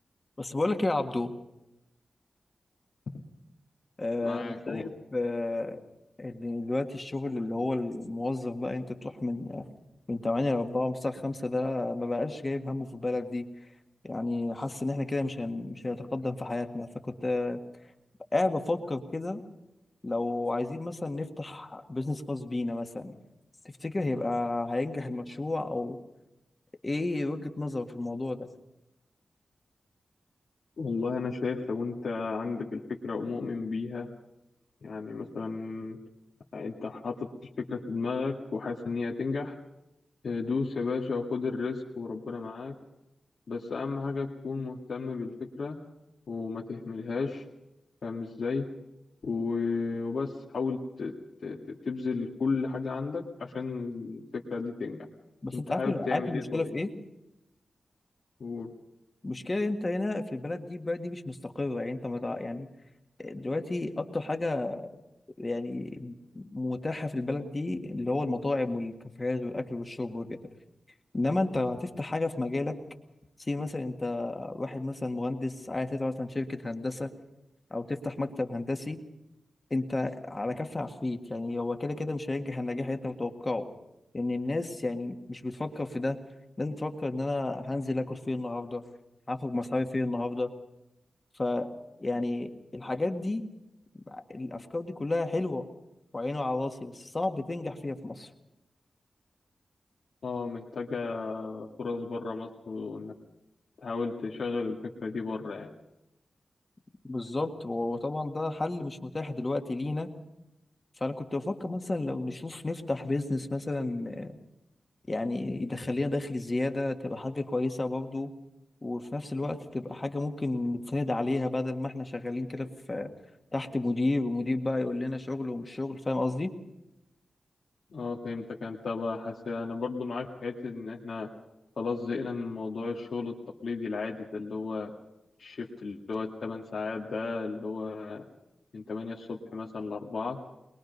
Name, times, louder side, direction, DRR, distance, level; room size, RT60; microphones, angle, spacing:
voice 1, 0.4-1.3 4.0-5.8 6.2-9.7 10.1-13.5 14.0-17.6 18.3-19.4 20.0-23.1 23.8-26.0 26.8-28.5 55.4-56.9 59.2-62.7 63.2-64.9 65.4-70.4 71.1-72.7 73.4-77.1 77.7-79.0 79.7-83.7 84.1-86.2 86.6-88.8 89.3-90.5 91.4-91.7 92.0-93.5 94.1-95.7 96.1-98.3 107.0-110.1 111.0-114.4 115.1-118.3 118.8-123.1 123.5-126.5, left 2 dB, 25° left, 5 dB, 1.7 m, -31 dB
voice 2, 4.2-4.9 30.8-34.1 34.8-36.0 36.5-37.3 37.6-39.5 40.2-42.7 43.5-45.8 46.3-47.4 48.0-48.7 49.2-51.1 51.4-55.0 55.5-56.7 58.4-58.7 100.2-103.1 103.8-105.7 127.9-131.3 131.8-133.3 133.6-134.9 135.4-138.3 138.7-140.4, left 4 dB, 60° left, -3 dB, 2.1 m, -33 dB
22.5 x 22.0 x 5.4 m, 0.91 s
wide cardioid pair, 170°, 0 cm